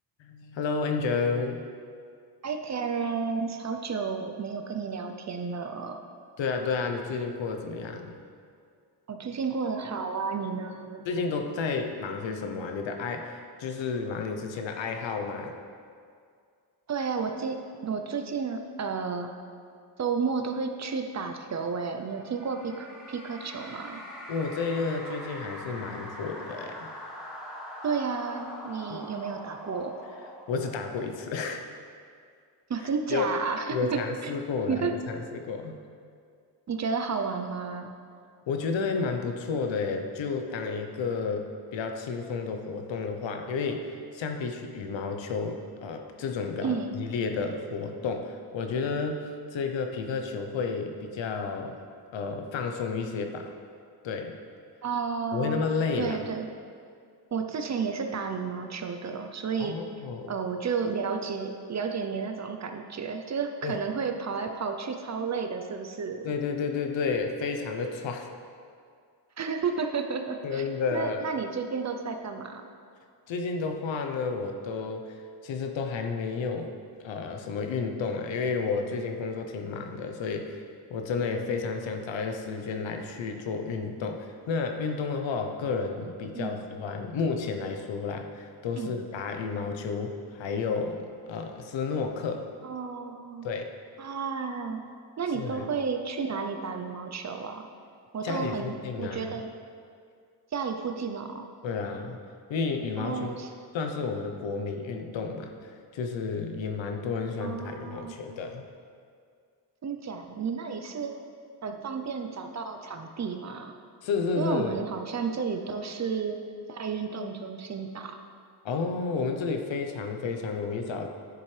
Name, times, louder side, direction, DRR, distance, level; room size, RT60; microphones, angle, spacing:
voice 1, 0.2-1.6 6.4-8.2 11.0-15.5 24.3-27.0 28.9-29.0 30.5-31.7 33.1-33.3 33.7-35.7 38.5-51.8 52.1-53.5 54.0-54.4 55.3-56.2 59.6-60.3 63.6-63.8 66.2-68.3 70.4-71.3 73.3-75.2 75.4-76.7 77.0-80.6 80.9-92.4 93.4-93.7 95.3-95.7 98.2-99.2 101.6-102.2 102.5-103.4 103.7-108.7 114.0-114.8 118.6-121.1, left 4 dB, 80° left, 4 dB, 0.9 m, -31 dB
voice 2, 2.4-6.0 9.1-11.1 16.9-19.4 20.0-24.0 27.8-30.0 32.7-34.3 34.7-34.9 36.7-37.9 46.6-46.9 54.8-55.6 56.0-56.5 57.3-59.8 60.3-66.3 69.4-72.6 86.3-86.6 88.8-89.0 92.6-93.5 94.0-94.8 95.2-97.7 98.1-99.5 100.5-101.5 103.0-103.5 107.4-108.4 109.8-111.2 111.6-113.8 114.4-116.4 116.7-118.2, right 5 dB, 40° right, 6 dB, 0.6 m, -32 dB
sound 1, 22.0-31.7, equal, ahead, 1.6 m, -43 dB
10.5 x 7.2 x 3.3 m, 2.2 s
cardioid pair, 110°, 44 cm